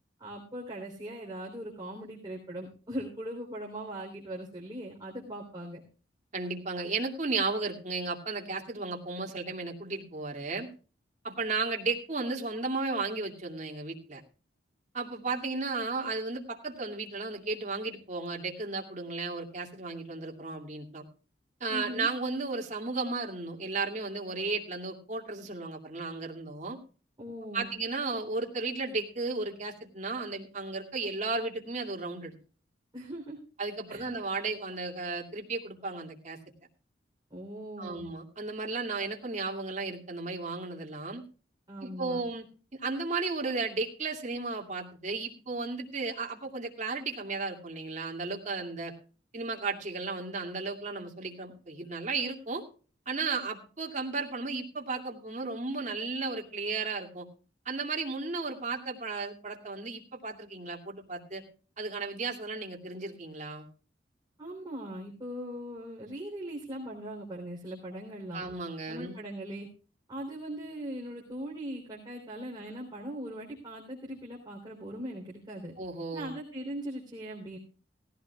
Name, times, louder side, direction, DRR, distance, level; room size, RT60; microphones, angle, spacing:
voice 1, 0.2-5.8 21.7-22.1 27.2-27.7 32.9-33.4 33.9-34.1 37.3-38.1 41.7-42.2 64.4-68.4 68.9-69.7 70.1-75.7 76.1-77.6, right 1 dB, 25° right, -3 dB, 3.3 m, -40 dB
voice 2, 6.3-10.7 11.2-14.2 14.9-21.0 21.6-26.8 27.5-32.3 33.6-36.4 37.8-41.2 41.8-42.4 42.8-48.9 49.3-52.6 53.1-57.3 57.6-61.4 61.8-63.6 68.3-69.2 75.8-76.3, right 3 dB, 40° right, 0 dB, 2.5 m, -34 dB
17.5 x 15.0 x 2.3 m, 0.38 s
head